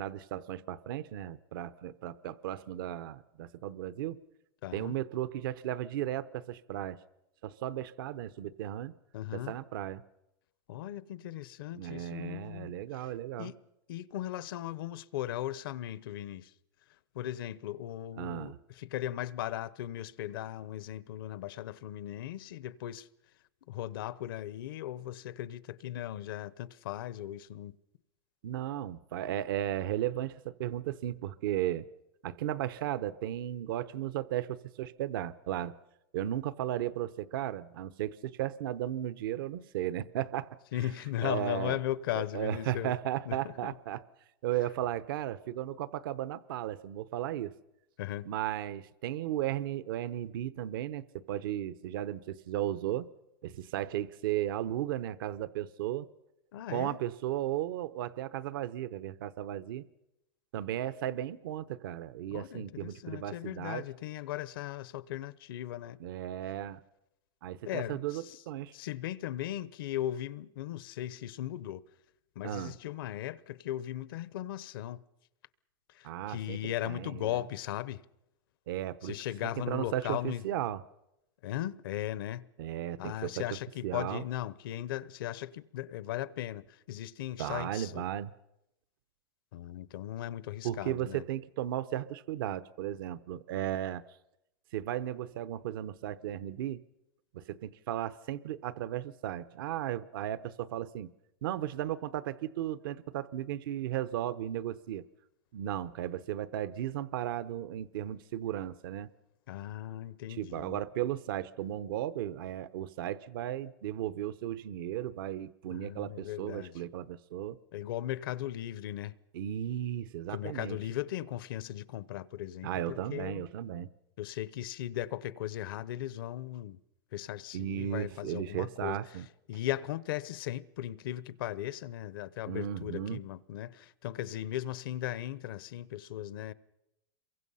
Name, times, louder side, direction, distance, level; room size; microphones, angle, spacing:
voice 1, 0.0-4.2 4.7-7.0 7.4-8.9 9.3-10.0 11.7-13.5 18.2-18.6 28.4-31.9 32.2-35.7 36.1-40.5 40.8-40.9 41.2-41.8 42.1-44.0 44.4-47.5 48.2-53.1 53.4-56.1 56.7-59.8 60.5-63.8 66.0-66.8 67.4-68.7 72.4-72.7 76.0-76.6 76.8-77.4 78.7-79.1 79.4-80.8 82.6-83.5 83.8-84.2 87.4-88.3 90.6-94.0 94.7-96.8 97.3-101.1 101.4-105.0 105.5-109.1 110.4-117.6 119.3-120.8 122.6-123.9 127.5-129.3 132.5-133.2, right 12 dB, 70° right, 0.9 m, -35 dB
voice 2, 4.6-4.9 9.1-9.5 10.7-13.1 13.4-13.6 13.9-16.5 17.1-23.1 23.7-27.8 40.7-42.9 43.3-43.7 48.0-48.3 56.5-57.0 62.3-66.0 67.6-68.4 68.7-71.8 72.3-75.0 75.9-78.0 79.0-80.4 81.4-82.4 83.0-88.0 89.5-91.2 109.5-110.8 115.7-116.7 117.7-119.2 120.3-123.4 124.2-126.8 127.1-129.0 129.5-136.5, left 13 dB, 75° left, 0.9 m, -37 dB
27.5 x 23.0 x 5.6 m
supercardioid pair, 145°, 12 cm